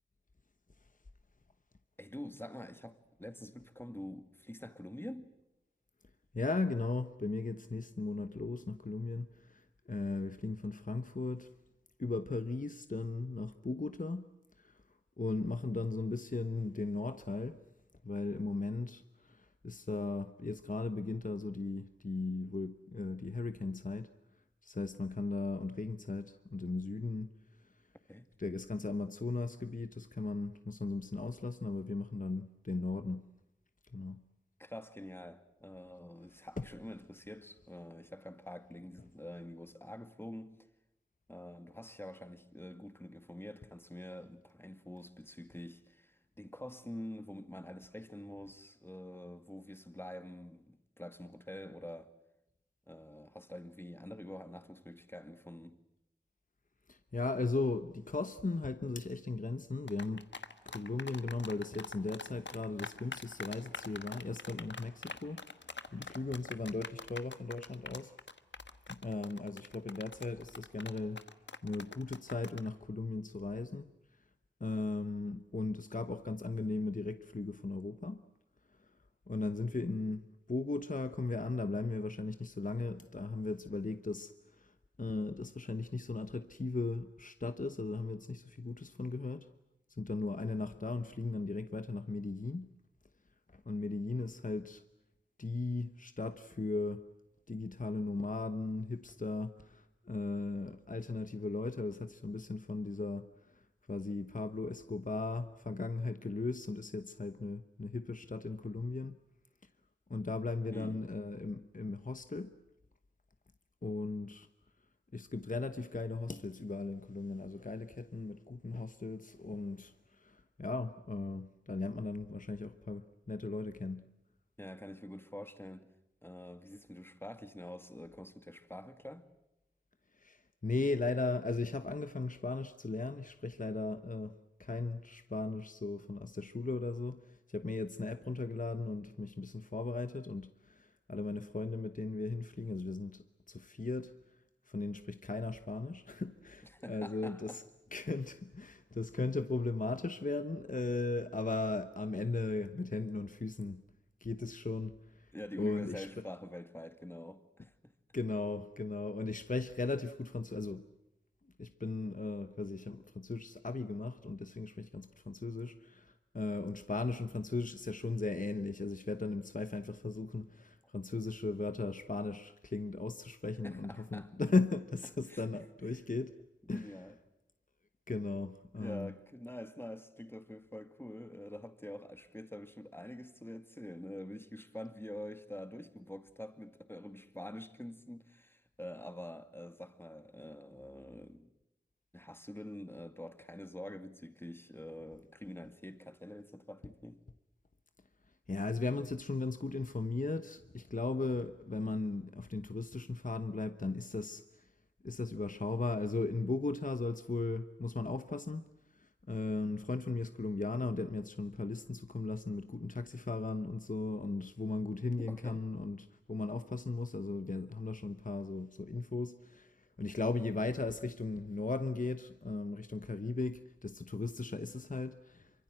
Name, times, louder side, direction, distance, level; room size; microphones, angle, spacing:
voice 1, 2.0-5.3 28.1-28.3 34.6-40.7 41.3-52.1 52.9-55.8 110.7-111.1 124.6-125.9 126.2-129.3 146.6-147.6 155.3-157.9 173.6-174.3 175.3-175.6 175.9-176.0 176.6-177.2 178.8-191.5 192.1-197.3 215.2-215.6, left 1 dB, 10° left, 2.0 m, -47 dB
voice 2, 6.3-11.5 12.0-14.3 14.6-14.8 15.2-17.6 18.0-24.1 24.6-27.3 28.4-33.2 33.9-34.2 36.6-36.7 56.9-60.3 60.7-68.1 68.9-71.2 71.6-73.9 74.6-78.2 79.3-89.5 90.0-92.7 93.5-94.8 95.4-97.1 97.5-103.6 103.9-109.2 110.1-112.5 113.8-114.5 115.1-124.1 130.2-144.1 144.7-147.6 147.9-153.8 154.2-155.3 155.6-156.1 158.1-160.8 161.6-176.4 176.7-176.9 178.1-179.1 198.5-204.7 205.0-208.6 208.9-225.5, left 3 dB, 45° left, 1.0 m, -37 dB
sound 1, 59.9-72.7, left 4 dB, 85° left, 1.2 m, -44 dB
27.0 x 24.5 x 7.7 m
wide cardioid pair, 60°, 18 cm